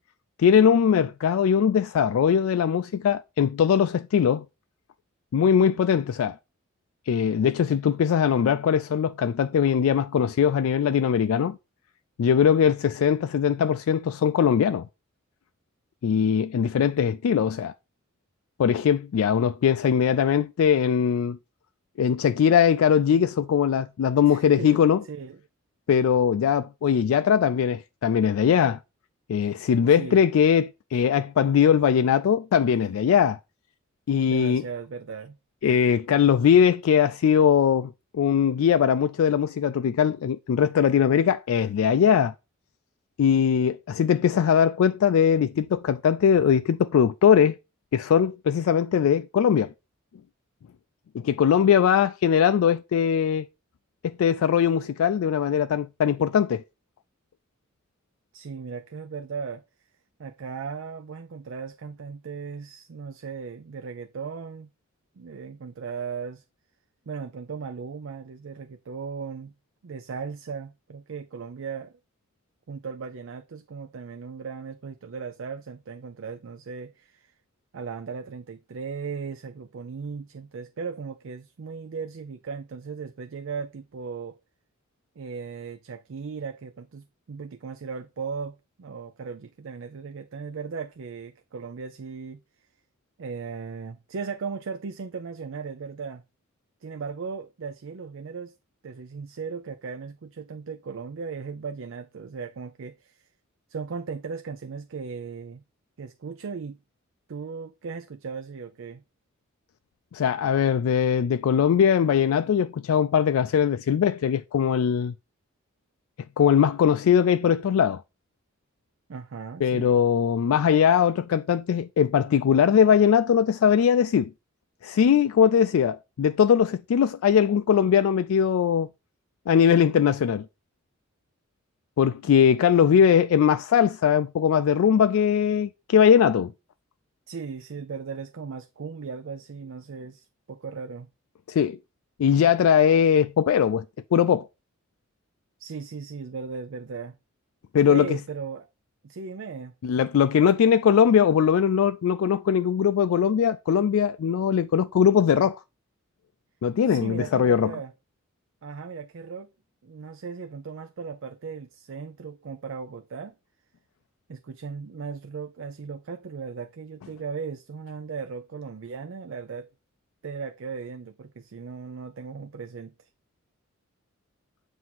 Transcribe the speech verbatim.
tienen un mercado y un desarrollo de la música en todos los estilos muy, muy potente. O sea, eh, de hecho, si tú empiezas a nombrar cuáles son los cantantes hoy en día más conocidos a nivel latinoamericano, yo creo que el sesenta, setenta por ciento son colombianos y en diferentes estilos. O sea, por ejemplo, ya uno piensa inmediatamente en, en Shakira y Karol G, que son como la, las dos mujeres íconos, sí. Pero ya, oye, Yatra también es, también es de allá. Eh, Silvestre, sí. que eh, ha expandido el vallenato, también es de allá. Y Gracias, verdad. Eh, Carlos Vives, que ha sido un guía para mucho de la música tropical en, en el resto de Latinoamérica, es de allá. Y así te empiezas a dar cuenta de distintos cantantes o distintos productores que son precisamente de Colombia. Y que Colombia va generando este, este desarrollo musical de una manera tan, tan importante. Sí, mira que es verdad. Acá vos encontrás cantantes, no sé, de reggaetón, eh, encontrás, bueno, de pronto Maluma, es de reggaetón, de salsa. Creo que Colombia, junto al vallenato, es como también un gran expositor de la salsa. Entonces encontrás, no sé, a la banda La treinta y tres, al grupo Nietzsche. Entonces, claro, como que es muy diversificado. Entonces después llega tipo eh, Shakira, que de pronto es un poquitico más tirado al pop, o Karol G, que también es de reggaetón. Es verdad que, que Colombia sí, eh, sí ha sacado mucho artista internacional, es verdad. Sin embargo, de así de los géneros, te soy sincero que acá no escucho tanto de Colombia, es el vallenato. O sea, como que son contentas las canciones que, que escucho. ¿Y tú qué has escuchado así o qué? O sea, a ver, de, de Colombia en vallenato yo he escuchado un par de canciones de Silvestre, que es como el, es como el más conocido que hay por estos lados. Ajá, Pero sí. Más allá, otros cantantes en particular de vallenato no te sabría decir. Sí, como te decía, de todos los estilos hay algún colombiano metido a nivel internacional. Porque Carlos Vives es más salsa, un poco más de rumba que, que vallenato. Sí, sí, es verdad, es como más cumbia, algo así, no sé, es un poco raro. Sí, y Yatra es popero, pues, es puro pop. Sí, sí, sí, es verdad, es verdad. Pero lo que, Oye, pero sí, dime. la- lo que no tiene Colombia, o por lo menos no, no conozco ningún grupo de Colombia, Colombia no le conozco grupos de rock, no Sí, tienen mira que es desarrollo rock. verdad. Ajá, mira que rock, no sé si de pronto más para la parte del centro, como para Bogotá, escuchan más rock así local, pero la verdad que yo te diga, ve, esto es una banda de rock colombiana, la verdad te la quedo debiendo, porque si no, no tengo como presente.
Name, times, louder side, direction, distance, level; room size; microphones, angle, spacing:
voice 1, 0.4-4.4 5.3-6.3 7.1-11.6 12.2-14.8 16.0-17.7 18.6-21.4 22.0-25.0 25.9-28.8 29.3-33.4 34.1-34.6 35.6-42.3 43.2-47.6 47.9-49.7 51.1-53.5 54.0-56.6 110.1-115.1 116.4-118.0 119.6-124.3 124.8-128.9 129.5-130.5 132.0-136.5 141.5-141.8 142.2-143.8 144.1-144.5 147.7-148.1 149.8-155.6 156.6-157.7, left 8 dB, 85° left, 0.3 m, -20 dB
voice 2, 24.3-24.8 25.1-25.4 29.9-30.3 34.3-35.4 58.3-59.6 60.2-64.7 65.2-66.4 67.1-69.5 69.8-71.9 72.7-77.3 77.7-84.4 85.2-92.4 93.2-96.2 96.8-98.5 98.8-103.2 103.7-105.6 106.0-106.8 107.3-109.0 119.1-120.0 137.3-141.1 145.6-147.2 147.8-148.7 149.0-149.7 156.8-157.9 158.6-159.5 159.8-163.3 164.3-169.7 170.2-173.1, right 5 dB, 65° right, 0.5 m, -37 dB
7.6 x 2.7 x 5.9 m
head